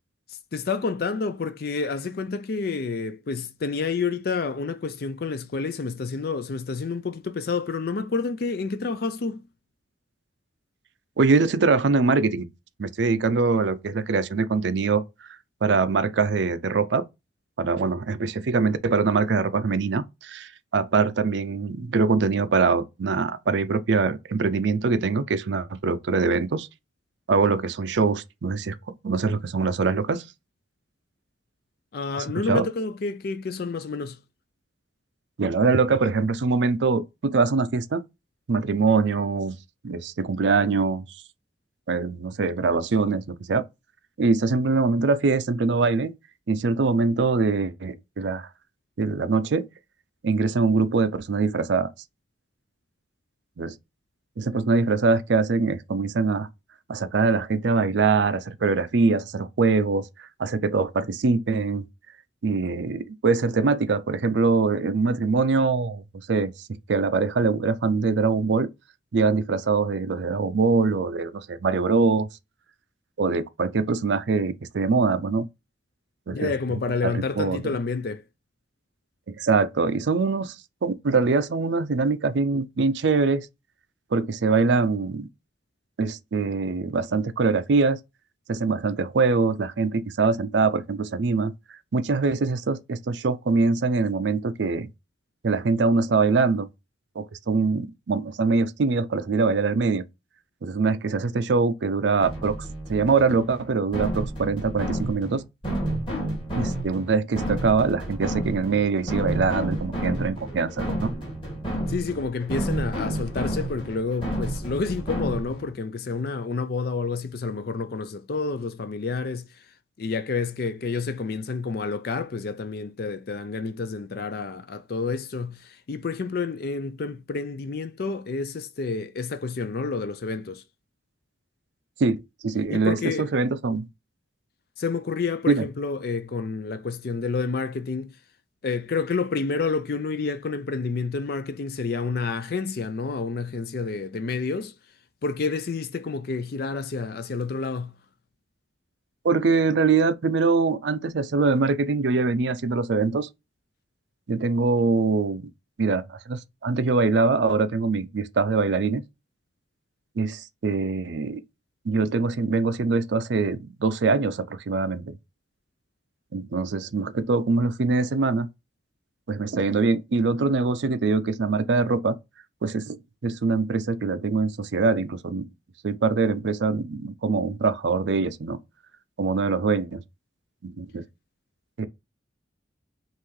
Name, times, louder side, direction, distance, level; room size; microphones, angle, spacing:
voice 1, 0.3-9.4 31.9-34.2 76.3-78.2 111.9-119.7 120.0-130.6 132.7-133.3 134.8-138.1 138.6-144.7 145.2-148.0, left 4 dB, 55° left, 0.4 m, -29 dB
voice 2, 11.2-12.5 12.8-15.0 15.6-17.0 17.6-26.7 27.3-28.8 29.0-30.3 32.1-32.7 35.4-38.0 38.5-39.6 39.8-41.0 41.9-43.6 44.2-46.1 46.5-48.5 49.0-49.7 50.2-51.9 53.6-53.7 54.4-56.5 56.9-61.9 62.4-66.0 66.3-68.7 69.1-72.3 73.2-75.5 76.3-76.5 77.0-77.6 79.4-80.6 80.8-83.5 84.1-85.3 86.0-88.0 88.5-91.5 91.9-94.9 95.4-96.7 97.2-100.0 100.6-102.6 102.9-105.4 106.5-111.1 132.0-133.9 135.5-135.6 149.2-153.3 154.3-155.5 155.8-159.0 160.2-161.4 161.9-165.1 166.3-168.5 169.3-172.2 172.6-175.5 175.8-178.6 179.2-180.0 180.6-181.0 181.8-181.9, right 4 dB, 75° right, 0.5 m, -23 dB
sound 1, 102.2-115.7, right 1 dB, 30° left, 2.0 m, -30 dB
5.5 x 2.6 x 3.2 m
head